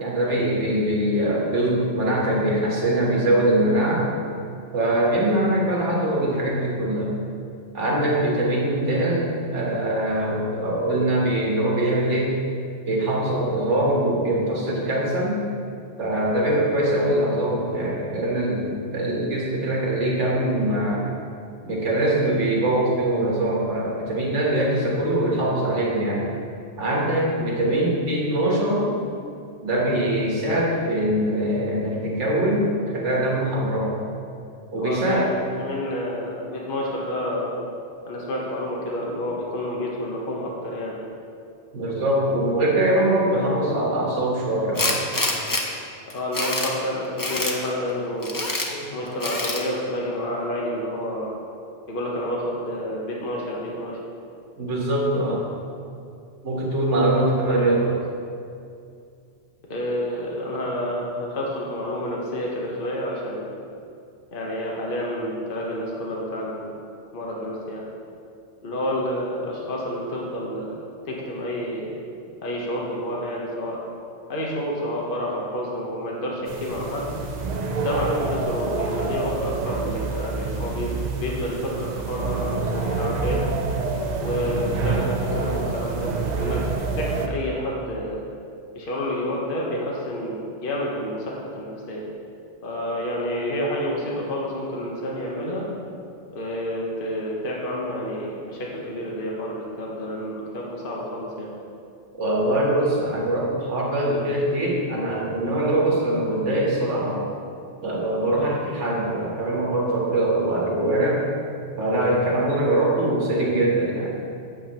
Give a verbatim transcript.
يعني ده بي بي بي بيظبط مناعتك، بيحسّنها، بيزوّد المناعة، فأنت عندك بقى العضوة والحاجات دي كلّها. عندك فيتامين د آآ قُلنا بي إن هو بيعمل إيه، بيحافظ على العظام وبيمتص الكالسيوم، فده بيبقى كويس أوي للعظام، يعني لإن ال الجسم كده كان ليه كام ميكانيزم بيبوّظ بيهم العظام، ففيتامين د بيعكس ده كلّه وبيحافظ عليهم يعني. عندك فيتامين بي اتناشر ده بيساعد في إن إنك تكوّن خلايا دم حمراء، هو وبيساعد فعلا فيتامين بي اتناشر ده، أنا سمعت معلومة كده اللي هو بيكون موجود في اللحوم أكتر يعني. بالضبط، وغير كده كمان برضه بيحافظ على الأعصاب شوية برضه. اه اللي هو صح فعلا بيكون أي حد عنده مشكلة عصبية بتلاقي معاه عادي اللي هو يقولك أنا باخد بي اتناشر بي اتناشر. بالضبط آه. ممكن تقول معلومة أنت كمان يالّا. إيه أنا هدخل في معلومة نفسية كده شوية عشان يعني حاليا تلاقي الناس كلها بتعاني من مرض نفسي يعني، اللي هو ال- الأشخاص اللي بتفضل تكتم أي أي شعور جواها يعني، سواء أي شعور سواء فرح أو حزن وما يقدرش يحكيه مع حد. ده معناه إنه بيخليه أكتر صعب الاكتئاب، يعني هو بي- بيفضل يفكر في مرة نفسه مش عارف إيه ومش عارف يفكر والكلام ده. إنك تحكي لأي حد الشعور اللي جواك ده بيحسن جامد من صحتك النفسية. آه يعني هي حاجة بسيطة خالص ممكن الإنسان يعملها، آه، ت- تعمل عنه يعني مشاكل كبيرة زي حوار الاكتئاب ده، لأن الاكتئاب ده صعب خالص يعني. والله بُص، أنا جرّبت الحوار ده قبل كده كتير، أنا من النوع اللي هو بُص لمّا باتضايق الصراحة ب ب باروح أحكي لحد بقى فاهم، أفضفض كده وأطلّع اللي جوايا، فلأ الكلام ده أنا جرّبته وسليم جدًا يعني.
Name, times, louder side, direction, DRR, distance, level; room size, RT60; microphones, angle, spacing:
voice 1, 0.0-4.1 4.7-7.2 7.7-12.3 12.9-15.5 16.0-21.1 21.6-26.2 26.8-28.9 29.6-34.0 34.7-35.3 41.7-45.0 48.7-48.9 54.6-55.5 56.4-57.9 102.2-107.3 107.8-111.2 111.8-114.2, right 1 dB, 85° right, -3 dB, 1.7 m, -23 dB
voice 2, 34.8-37.5 38.1-41.0 46.1-48.3 48.9-51.3 51.9-54.0 57.5-57.9 59.7-63.5 64.3-66.7 67.1-67.9 68.6-70.8 71.0-72.0 72.4-73.8 74.3-77.1 77.8-80.9 81.2-83.4 84.2-86.6 86.9-88.2 88.7-92.0 92.6-95.7 96.3-101.5, left 1 dB, 50° left, -3 dB, 1.3 m, -29 dB
Tools, 44.7-45.6 46.1-46.7 47.2-47.6 48.2-48.7 49.2-49.6, left 2 dB, 25° left, 0.5 m, -25 dB
sound 1, 76.5-87.3, right 3 dB, 50° right, 0.6 m, -27 dB
8.6 x 7.3 x 3.0 m, 2.4 s
omnidirectional pair, 1.2 m